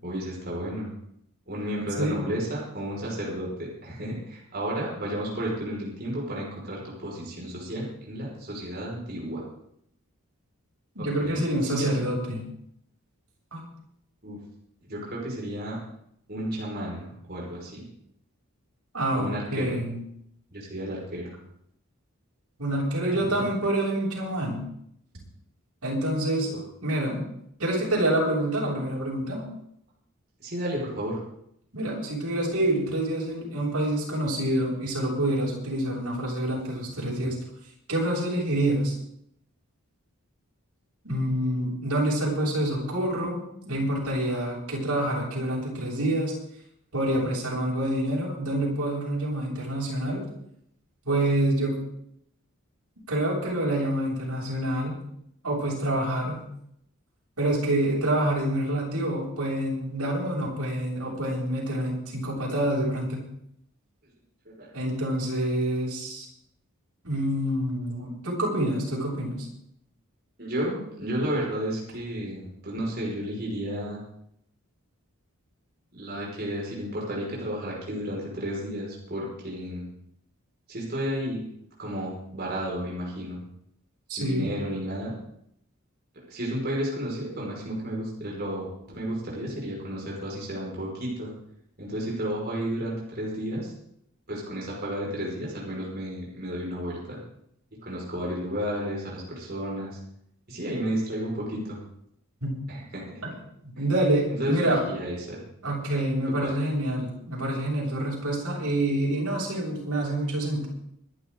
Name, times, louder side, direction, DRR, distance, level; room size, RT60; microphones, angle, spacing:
voice 1, 0.0-0.9 1.5-9.4 11.0-11.4 11.8-12.0 14.2-14.4 14.8-15.8 16.3-17.8 19.1-19.8 20.5-21.3 23.1-23.4 26.5-26.6 30.4-31.2 64.5-64.7 70.4-74.0 75.9-79.8 80.7-81.4 81.8-83.4 84.1-85.1 86.3-91.3 91.8-93.7 94.3-97.2 97.8-100.0 100.5-101.8 102.7-103.3 103.8-103.9 104.4-105.4 106.4-106.5, equal, 45° right, -4 dB, 5.7 m, -32 dB
voice 2, 10.9-12.4 13.5-13.6 18.9-20.0 22.6-24.6 25.8-27.3 27.6-29.4 31.7-37.4 37.9-38.9 41.0-46.3 46.9-50.2 51.0-51.8 53.1-55.0 55.4-56.4 57.4-63.2 64.7-66.3 67.0-69.5 84.1-84.5 102.4-102.6 103.6-104.8 105.6-110.7, right 1 dB, 90° right, -3 dB, 7.7 m, -27 dB
25.0 x 11.5 x 4.0 m, 0.73 s
head